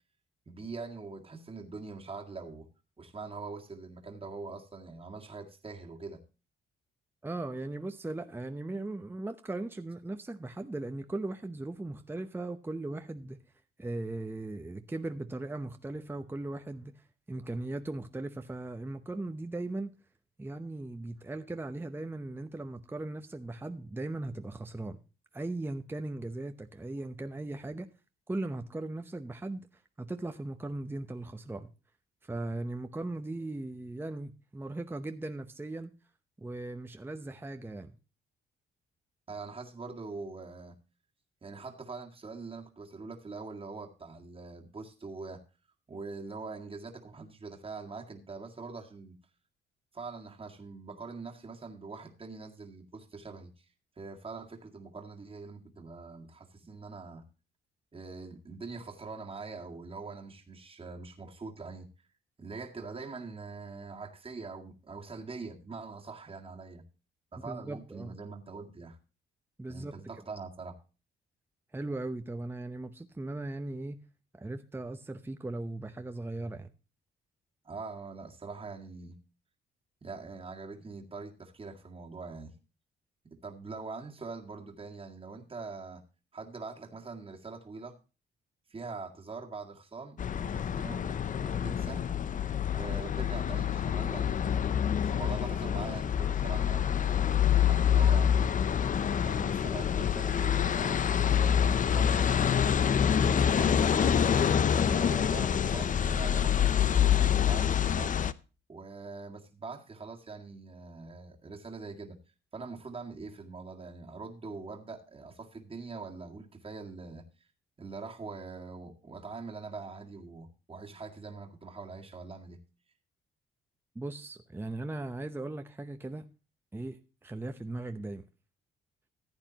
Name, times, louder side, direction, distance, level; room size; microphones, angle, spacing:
voice 1, 0.5-2.7 3.0-6.2 39.3-40.7 41.4-45.4 45.9-49.2 49.9-53.7 54.0-57.2 57.9-62.1 62.4-66.8 67.3-69.0 69.7-70.8 77.6-79.1 80.0-82.5 83.3-86.0 86.3-87.9 88.7-92.1 92.7-94.6 95.0-98.4 99.2-104.2 104.8-108.1 108.7-112.2 112.5-117.2 117.8-122.6, right 4 dB, 30° right, 2.0 m, -43 dB
voice 2, 7.2-13.4 13.8-19.9 20.4-25.0 25.3-27.9 28.3-31.7 32.2-35.9 36.4-37.9 67.5-68.2 69.6-69.9 71.7-74.0 74.3-76.7 123.9-126.3 126.7-128.2, right 2 dB, 10° right, 0.8 m, -38 dB
sound 1, 90.2-108.3, left 8 dB, 40° left, 0.6 m, -26 dB
14.5 x 8.8 x 2.9 m
cardioid pair, 90°, 20 cm